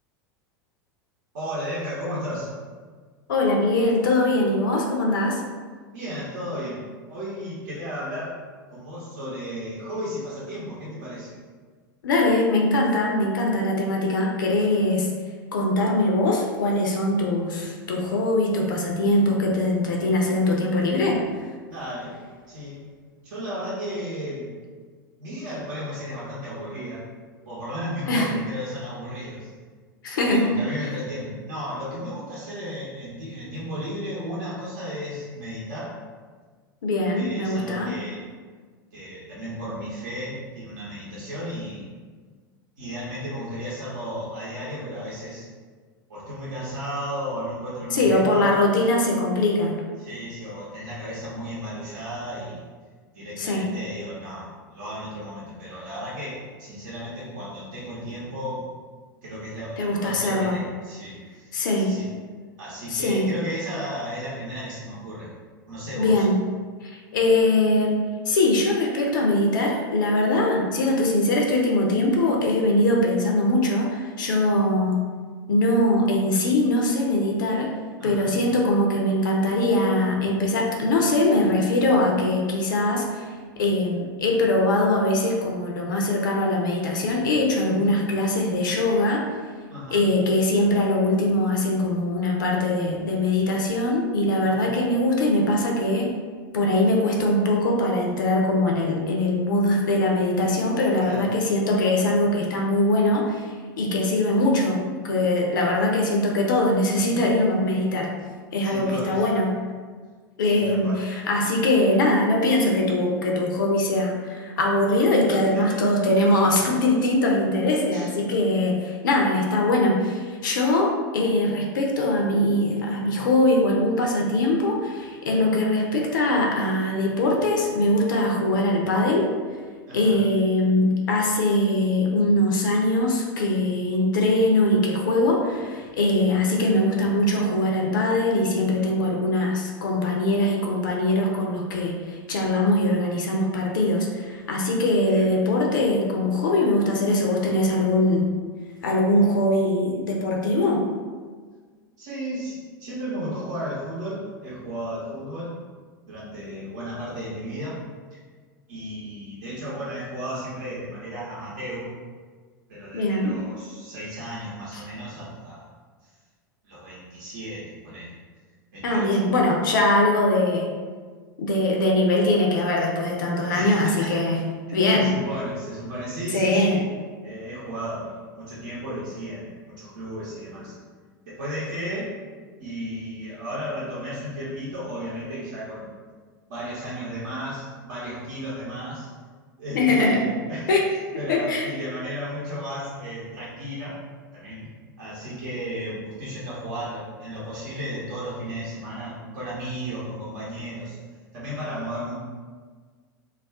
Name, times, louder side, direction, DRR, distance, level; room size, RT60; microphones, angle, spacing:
voice 1, 1.3-2.5 5.9-8.4 8.7-11.4 21.7-22.2 22.5-22.8 23.2-24.5 25.2-27.1 27.5-29.5 30.1-36.0 37.1-38.3 38.9-41.9 42.8-45.5 46.1-48.6 50.0-52.6 53.1-58.7 59.2-62.1 62.6-65.3 65.7-66.3 78.0-78.3 87.7-88.0 89.7-90.0 94.4-94.7 101.0-101.4 108.6-109.4 110.4-111.0 115.3-115.8 117.1-117.2 117.8-118.1 129.9-130.2 145.0-145.3 152.0-155.6 156.1-157.8 158.1-158.2 158.7-161.9 162.7-165.6 166.6-168.1 168.7-169.2 173.5-174.1 174.7-176.9 177.2-180.8 181.2-182.1 182.6-185.9 186.5-189.1 189.6-194.0 194.3-201.0 201.3-202.1, equal, 60° right, -8 dB, 0.7 m, -34 dB
voice 2, 3.3-5.4 12.0-15.1 15.5-21.2 28.1-28.3 30.0-30.5 36.8-37.9 47.9-49.8 53.4-53.7 59.8-60.6 61.5-61.9 62.9-63.3 66.0-66.4 66.8-75.1 75.5-77.7 78.0-83.3 83.6-89.2 89.9-96.1 96.5-108.1 108.5-109.5 110.4-129.3 129.9-148.3 148.8-150.8 162.9-163.4 164.7-164.8 168.8-170.7 171.4-174.4 174.7-175.1 176.3-176.8 189.7-190.3 190.7-190.9 191.3-191.7, left 1 dB, 65° left, 0 dB, 0.5 m, -22 dB
2.3 x 2.3 x 3.3 m, 1.5 s
figure-of-eight pair, 85°, 12 cm